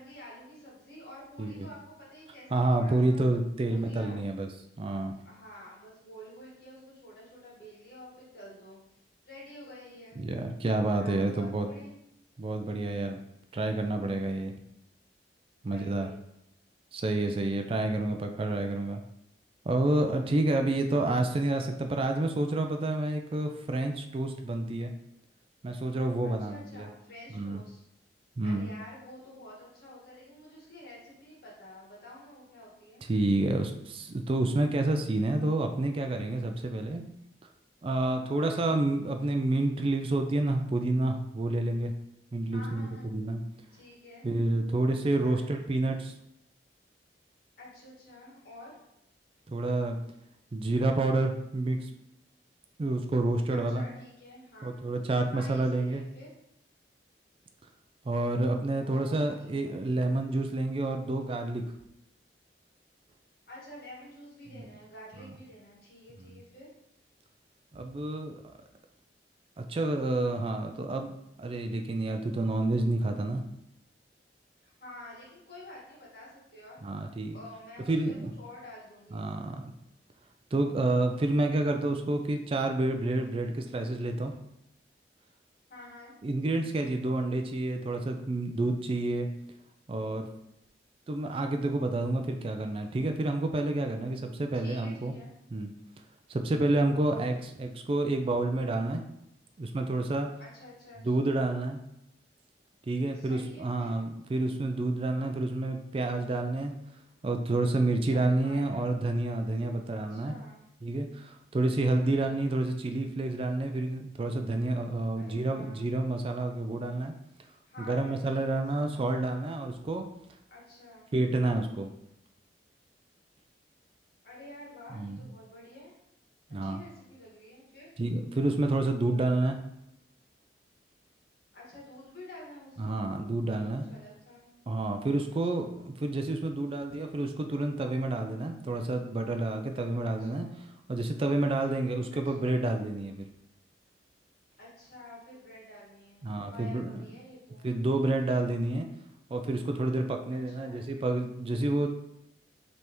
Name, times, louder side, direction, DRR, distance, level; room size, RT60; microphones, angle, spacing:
voice 1, 0.0-3.2 3.6-4.3 5.2-8.8 9.2-10.3 11.0-12.0 15.6-16.2 26.2-27.8 28.4-33.0 38.4-38.7 42.5-43.1 43.7-44.3 45.2-45.5 47.6-48.8 53.5-54.8 55.3-56.3 58.8-59.8 63.5-66.7 74.6-76.8 77.3-79.2 85.7-86.1 94.5-95.3 100.4-101.3 103.1-104.0 108.1-108.9 109.9-110.6 111.7-112.4 115.1-116.0 117.7-119.2 120.5-121.1 124.2-126.0 126.6-127.9 131.5-133.1 133.5-134.5 135.3-135.8 140.0-140.5 142.1-142.5 144.6-147.6 148.2-148.4 150.3-150.8, left 1 dB, 60° left, -5 dB, 1.7 m, -49 dB
voice 2, 2.5-4.5 4.8-5.1 10.2-11.7 12.4-13.2 13.5-14.5 15.6-16.1 16.9-19.0 19.7-24.9 25.6-26.9 27.3-27.6 28.4-28.7 33.1-37.0 37.8-41.9 42.3-43.4 44.2-46.1 49.5-50.0 50.5-51.9 52.8-53.8 54.6-56.0 58.0-61.6 64.5-64.6 66.2-66.4 67.7-68.4 69.6-71.1 71.4-73.4 76.8-77.4 77.9-78.3 79.1-79.7 80.5-84.3 86.2-89.3 89.9-90.3 91.1-95.2 95.5-95.7 96.3-99.0 99.6-100.3 101.0-101.8 102.9-106.7 107.2-110.3 110.8-117.1 117.8-120.0 121.1-121.9 124.9-125.2 126.5-126.8 128.0-129.6 132.8-133.8 134.7-140.5 140.9-143.3 146.2-147.0 147.6-148.9 149.3-151.9, right 2 dB, 30° right, 5 dB, 0.3 m, -29 dB
5.3 x 3.3 x 3.0 m, 0.80 s
head